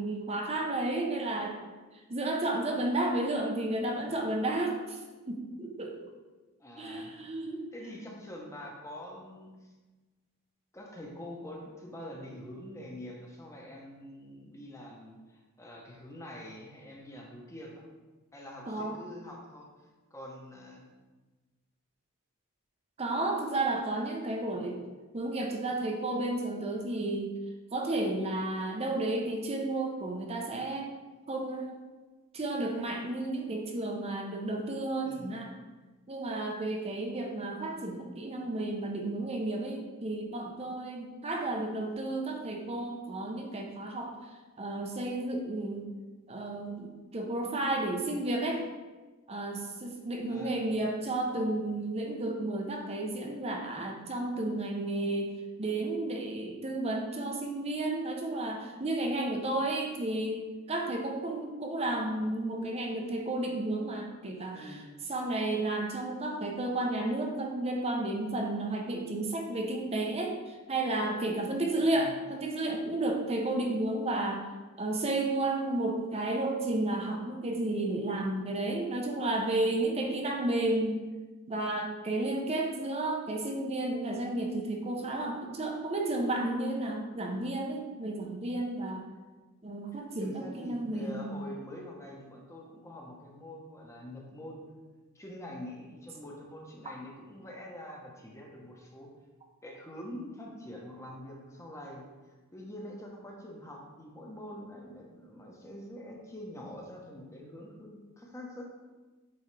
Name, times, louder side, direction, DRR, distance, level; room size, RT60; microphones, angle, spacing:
voice 1, 0.0-1.6 2.1-5.0 5.3-6.0 6.8-7.6 18.7-19.0 23.0-24.8 25.1-27.3 27.7-30.9 31.3-31.9 32.3-35.5 36.1-44.1 44.6-45.8 46.3-48.6 49.3-55.3 55.6-60.4 60.7-64.8 65.1-74.4 74.8-80.9 81.5-89.0 89.6-91.3, right 2 dB, 25° right, 1 dB, 0.7 m, -32 dB
voice 2, 6.6-7.1 7.7-9.7 10.7-17.9 18.3-20.8 35.0-35.3 50.2-50.6 64.5-64.9 71.7-72.1 90.2-94.8 95.1-99.1 99.6-108.6, left 1 dB, 15° left, -1 dB, 0.9 m, -45 dB
8.6 x 3.5 x 3.2 m, 1.2 s
head